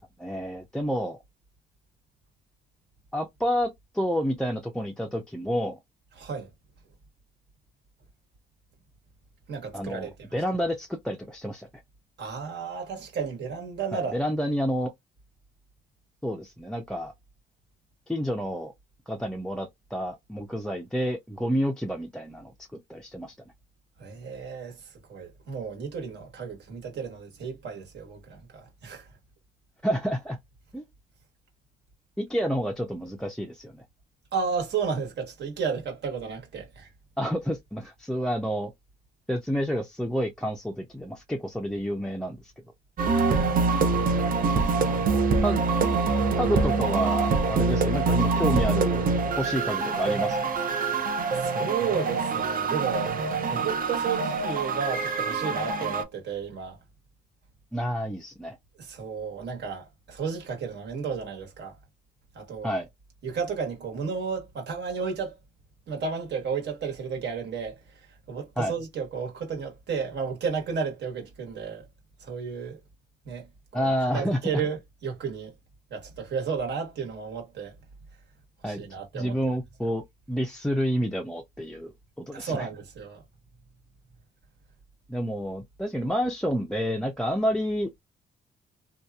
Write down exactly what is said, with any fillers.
えーでも、アパートみたいなところにいた時も、はい。なんか作られあの、てました？ベランダで作ったりとかしてましたね。ああー、確かにベランダなはい。ベら。ランダにあの、そうですね。なんか、近所の方にもらった木材でゴミ置き場みたいなのを作ったりしてましたね。ええー、すごい。もうニトリの家具組み立てるので精一杯ですよ、僕なんか。イケアの方がちょっと難しいですよね。ああ、そうなんですか。ちょっと IKEA で買ったことなくて。あ、本当ですか。なんかすごいあの、説明書がすごい感想的で、まあ、結構それで有名なんですけど。家具、家具とかは、あれですよ。なんか今興味ある欲しい家具とかありますか？そうですね。でも、ロボット掃除機がちょっと欲しいなって思ってて、今。ああー、いいですね。そう、なんか、掃除機かけるの面倒じゃないですか。あと、はい。床とかにこう物を、まあ、たまに置いちゃ、まあ、たまにというか置いちゃったりするときあるんで、ロボットはい。掃除機をこう置くことによって、まあ、置けなくなるってよく聞くんで、そういうね、こう片付けある欲にがちょっと増えそうだなっていうのも思ってあ、欲はい。しいなって思って自分をるんですよ。こう、律する意味でもっていうことですね。そうなんですよ。でも、確かにマンションで、なんかあんまり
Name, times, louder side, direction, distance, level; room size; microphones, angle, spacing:
voice 1, 0.2-1.2 3.1-5.8 9.7-11.7 13.9-14.9 16.2-17.1 18.1-18.7 19.1-22.5 22.9-23.3 29.8-30.4 30.7-30.8 32.2-33.8 37.2-38.7 39.3-42.5 45.4-45.6 46.4-49.1 49.4-50.5 57.7-58.6 62.6-62.9 68.6-68.7 73.7-74.4 78.6-78.8 79.1-80.0 80.3-82.7 85.1-87.9, equal, 5° left, 0.5 m, -29 dB
voice 2, 6.2-6.5 9.5-10.3 12.2-14.2 24.0-29.1 34.3-36.9 43.0-43.8 44.6-45.3 50.9-53.2 53.5-56.8 58.8-61.8 62.3-62.7 63.2-65.4 65.9-71.9 72.2-72.8 73.2-75.5 75.9-77.8 78.7-79.3 82.3-83.2, right 6 dB, 60° right, 1.4 m, -33 dB
sound 1, 43.0-56.0, right 4 dB, 45° right, 0.7 m, -25 dB
2.7 x 2.4 x 2.3 m
cardioid pair, 90°, 20 cm